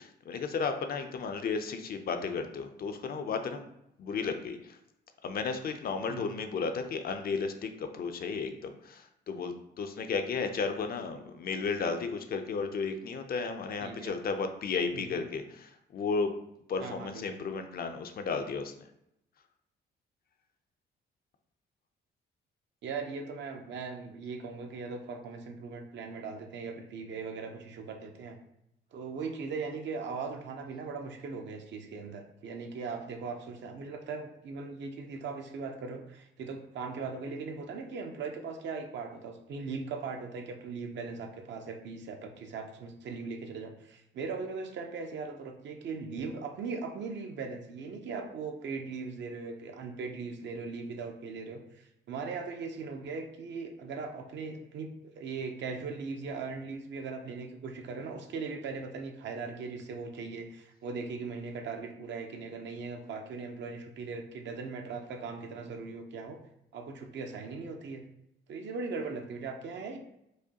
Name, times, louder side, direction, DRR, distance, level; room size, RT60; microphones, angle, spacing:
voice 1, 0.0-3.7 4.0-4.8 5.2-16.3 16.7-18.9, left 5 dB, 50° left, 6 dB, 0.5 m, -34 dB
voice 2, 13.8-14.2 14.9-15.2 16.8-17.2 22.8-28.4 28.9-66.4 66.7-68.0 68.5-70.0, right 4 dB, 65° right, 4 dB, 0.6 m, -39 dB
4.8 x 2.2 x 2.8 m, 0.82 s
cardioid pair, 90°, 20 cm